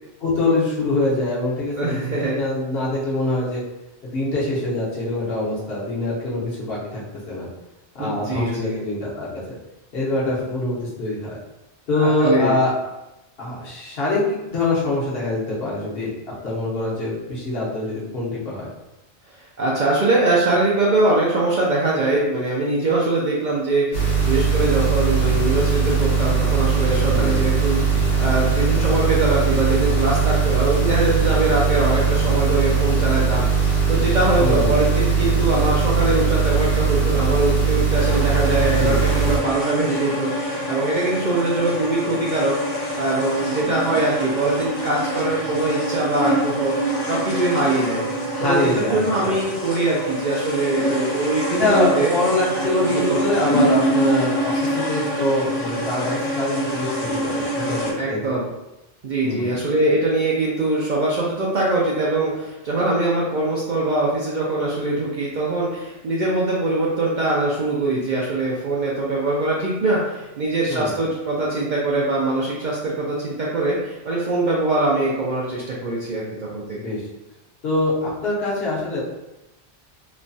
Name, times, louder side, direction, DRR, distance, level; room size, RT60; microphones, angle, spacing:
voice 1, 0.2-3.6 4.0-7.0 7.3-7.5 8.0-9.6 9.9-11.4 11.9-12.8 13.4-16.1 16.4-18.7 27.1-27.4 34.4-34.7 38.6-39.0 48.3-49.4 51.6-58.4 59.2-59.5 70.7-70.9 76.7-77.0 77.6-79.0, left 2 dB, 60° left, -7 dB, 1.1 m, -24 dB
voice 2, 1.8-2.4 6.3-6.4 8.0-8.8 11.9-12.5 19.6-42.5 42.8-52.1 52.8-53.2 53.5-53.6 58.0-58.5 59.0-76.8, right 2 dB, 55° right, -5 dB, 0.5 m, -22 dB
sound 1, 23.9-39.4, right 5 dB, 90° left, 1.2 m, -20 dB
sound 2, 37.9-57.9, right 1 dB, 40° left, 0.6 m, -26 dB
3.1 x 2.2 x 2.6 m, 0.95 s
omnidirectional pair, 1.2 m